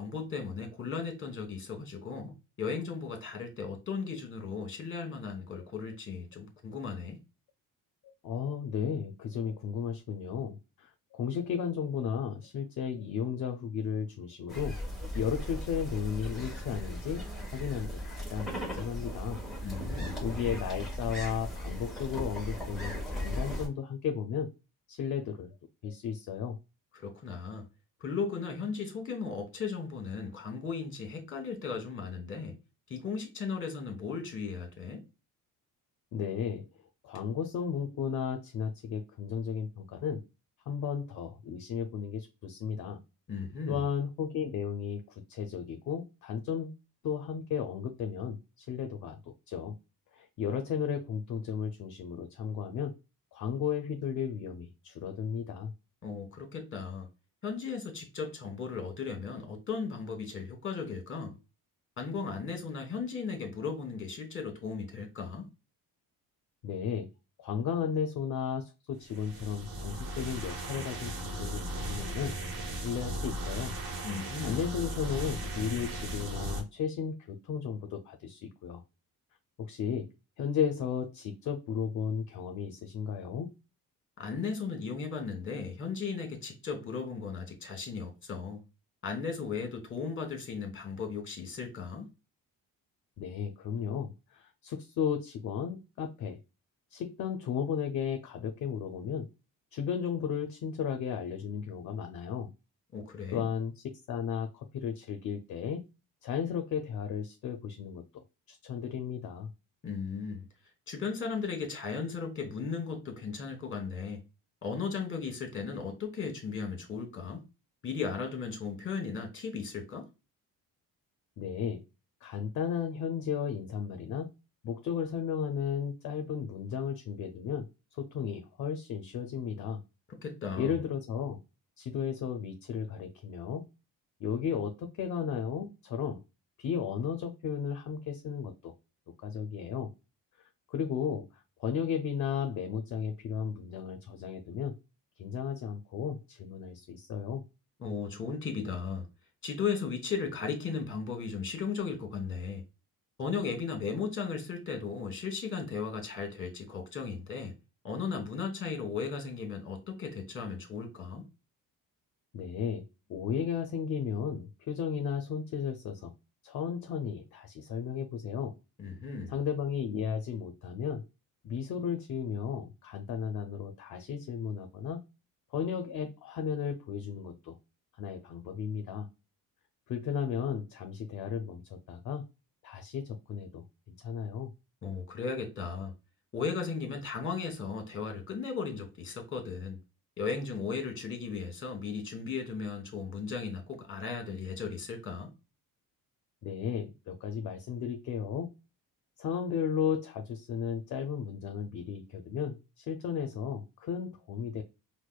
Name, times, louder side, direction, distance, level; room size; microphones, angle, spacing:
voice 1, 0.0-7.2 19.6-20.2 27.0-27.7 28.0-32.6 32.9-35.0 43.3-43.8 56.0-57.1 57.4-61.4 62.0-65.5 74.0-74.6 84.2-88.7 89.0-92.1 102.9-103.5 109.8-110.5 110.9-114.2 114.6-117.4 117.8-120.1 130.1-130.7 147.8-149.1 149.4-152.6 153.2-157.5 157.8-161.3 168.8-169.4 184.8-185.9 186.3-189.8 190.2-195.3, left 5 dB, 35° left, 1.1 m, -36 dB
voice 2, 8.0-14.8 15.1-17.3 17.5-19.4 20.2-24.5 24.9-25.6 25.8-26.6 36.1-36.7 37.0-40.2 40.7-43.0 43.7-46.7 47.0-49.8 50.1-52.9 53.3-55.7 66.6-67.1 67.4-72.3 72.7-73.8 74.4-78.8 79.6-83.5 93.2-96.4 96.9-99.3 99.7-102.5 103.3-105.8 106.2-108.2 108.5-109.5 121.4-121.8 122.2-124.3 124.6-127.7 128.0-129.8 130.6-131.4 131.8-133.6 134.2-136.2 136.6-138.7 139.2-139.9 140.7-141.3 141.6-144.7 145.2-147.4 162.3-166.1 166.4-168.5 169.3-171.0 171.4-175.0 175.5-177.6 178.0-179.1 179.9-182.3 182.6-183.6 184.0-184.5 196.4-198.5 199.2-204.6, left 7 dB, 55° left, 0.5 m, -34 dB
sound 1, 14.5-23.7, left 1 dB, ahead, 1.1 m, -37 dB
sound 2, 69.0-76.6, right 1 dB, 75° right, 1.0 m, -37 dB
4.6 x 2.1 x 2.3 m
cardioid pair, 120°, 37 cm